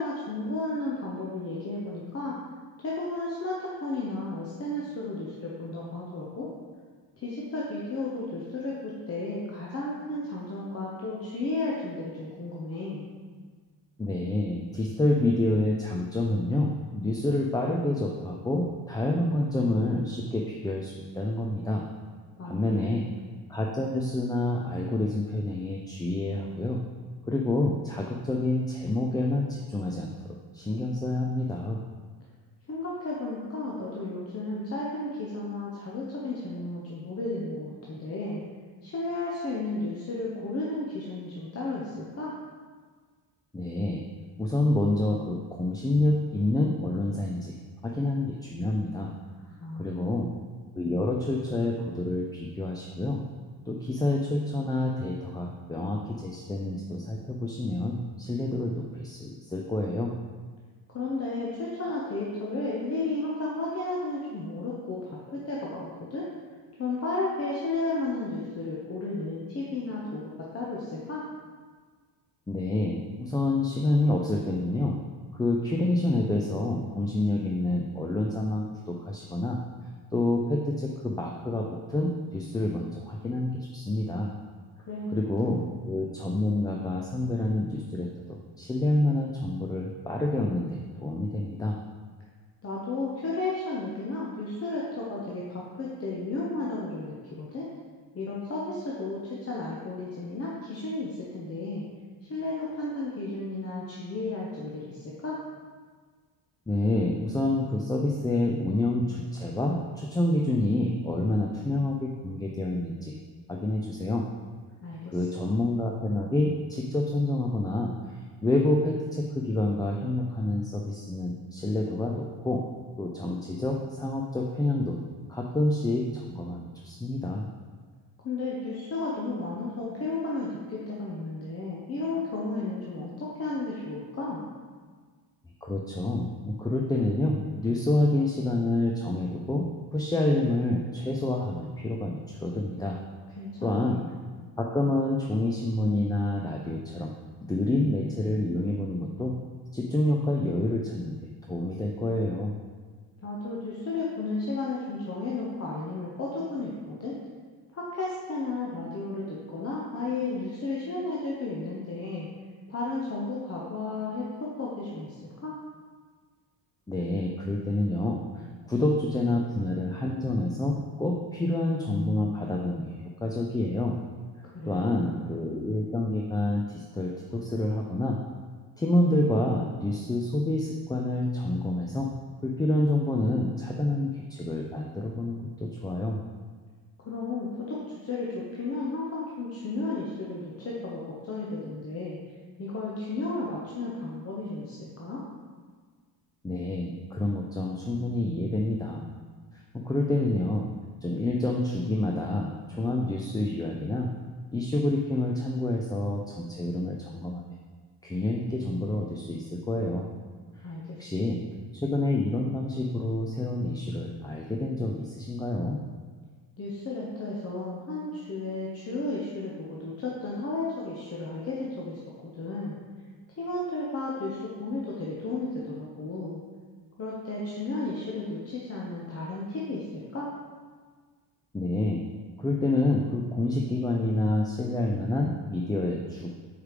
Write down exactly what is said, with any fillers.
정보하는 방법을 얘기해 보니까 대부분 스마트폰이나 에스엔에스로 뉴스를 본다고 하더라고. 디지털 미디어로 뉴스를 볼 때 가장 큰 장점과 또 주의해야 할 점들이 좀 궁금해. 네, 디지털 미디어의 장점은요, 뉴스를 빠르게 접하고 다양한 관점을 쉽게 비교할 수 있다는 겁니다. 아, 반면에 그래? 가짜 뉴스나 알고리즘 편향에 주의해야 하고요. 그리고 자극적인 제목에만 집중하지 않도록 신경 써야 합니다. 생각해 보니까 나도 요즘 짧은 기사나 자극적인 제목만 좀 보게 되는 것 같은데, 신뢰할 수 있는 뉴스를 고르는 기준이 좀 따로 있을까? 네, 우선 먼저 그 공신력 있는 언론사인지 확인하는 게 중요합니다. 그리고 아. 그 여러 출처의 보도를 비교하시고요. 또 기사의 출처나 데이터가 명확히 제시됐는지도 살펴보시면 신뢰도를 높일 수 있을 거예요. 그런데 출처나 데이터를 일일이 항상 확인하기는 좀 어렵고 바쁠 때가 많거든? 좀 빠르게 신뢰할 만한 뉴스를 고르는 팁이나 도구가 따로 있을까? 네, 우선 시간이 없을 때는요. 그 큐레이션 앱에서 공신력 있는 언론사만 구독하시거나 또 팩트체크 마크가 붙은 뉴스를 먼저 확인하는 게 좋습니다. 그리고 그래야겠다. 그 전문가가 선별하는 뉴스레터도 신뢰할 만한 정보를 빠르게 얻는 데 도움이 됩니다. 나도 큐레이션 앱이나 뉴스레터가 되게 바쁠 때 유용하다고 좀 느끼거든? 이런 서비스도 추천 알고리즘이나 기준이 있을 텐데, 신뢰도 판단 기준이나 주의해야 할 점들이 있을까? 네, 우선 그 서비스의 운영 주체와 추천 기준이 얼마나 투명하게 공개되어 있는지 확인해 주세요. 그 알겠어. 전문가 패널이 직접 선정하거나 외부 팩트체크 기관과 협력하는 서비스는 신뢰도가 높고 또 정치적, 상업적 편향도 가끔씩 점검하면 좋습니다. 근데 뉴스가 너무 많아서 피로감을 느낄 때가 있는데, 이런 경우에는 좀 어떻게 하는 게 좋을까? 그렇죠. 뭐 그럴 때는요, 뉴스 확인 시간을 정해두고 푸시 알림을 최소화하면 피로감이 줄어듭니다. 또한 괜찮네. 가끔은 종이 신문이나 라디오처럼 느린 매체를 이용해 보는 것도 집중력과 여유를 찾는 데 도움이 될 거예요. 나도 뉴스를 보는 시간을 좀 정해놓고 알림을 꺼두고는 있거든? 팟캐스트나 라디오를 듣거나 아예 뉴스를 쉬는 애들도 있는데, 다른 정보 과부하 해소법이 좀 있을까? 네, 그럴 때는요, 구독 주제나 분야를 한정해서 꼭 필요한 정보만 받아보는 게 효과적이에요. 또한 그래. 그 일정 기간 디지털 디톡스를 하거나 팀원들과 뉴스 소비 습관을 점검해서 불필요한 정보는 차단하는 규칙을 만들어 보는 것도 좋아요. 그럼 구독 주제를 좁히면 항상 좀 중요한 이슈를 놓칠까 봐 걱정이 되던데, 이걸 균형을 맞추는 방법이 좀 있을까? 네, 그런 걱정 충분히 이해됩니다. 어, 그럴 때는요, 좀 일정 주기마다 종합 뉴스 요약이나 이슈 브리핑을 참고해서 전체 흐름을 점검하면 균형 있게 정보를 얻을 수 있을 거예요. 알겠어. 혹시 최근에 이런 방식으로 새로운 이슈를 알게 된 적이 있으신가요? 뉴스레터에서 한 주의 주요 이슈를 보고 놓쳤던 사회적 이슈를 알게 된 적이 있었거든. 팀원들과 뉴스 공유도 되게 도움이 되더라고. 그럴 때 중요한 이슈를 놓치지 않는 다른 팁이 있을까? 네, 그럴 때는 그 공식 기관이나 신뢰할 만한 미디어의 주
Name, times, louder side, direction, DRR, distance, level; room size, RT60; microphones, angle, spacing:
voice 1, 0.0-2.4 2.8-6.5 7.2-13.1 22.4-23.0 32.7-38.4 38.8-42.3 49.6-50.2 60.9-66.2 66.8-71.2 84.9-85.1 85.4-85.5 92.6-97.7 98.1-101.8 102.3-105.4 114.8-115.1 128.2-134.5 143.4-144.1 153.2-157.1 157.7-162.3 162.7-165.5 174.5-175.2 187.0-192.2 192.6-195.2 210.6-211.3 216.6-222.8 223.4-226.4 227.0-229.8 230.1-230.3, left 2 dB, 35° left, -4 dB, 1.0 m, -33 dB
voice 2, 14.0-21.8 22.4-23.1 23.5-26.8 27.3-31.8 43.5-44.0 44.4-47.5 47.8-49.1 49.8-50.3 50.7-53.2 53.7-60.1 72.5-75.0 75.3-79.6 80.1-84.3 85.1-91.8 106.7-113.1 113.5-114.3 115.1-122.6 123.0-125.0 125.3-127.5 135.6-143.0 143.6-144.0 144.6-147.1 147.4-149.4 149.7-151.2 151.5-152.5 166.9-174.0 174.6-178.2 178.8-182.1 182.4-186.2 196.4-199.0 199.5-200.7 201.0-204.1 204.5-207.5 208.0-210.1 210.6-210.7 211.0-211.4 211.8-215.8 231.5-232.0 232.4-236.3, left 2 dB, 10° left, 0 dB, 0.4 m, -28 dB
5.0 x 4.7 x 4.9 m, 1.5 s
cardioid pair, 100°, 41 cm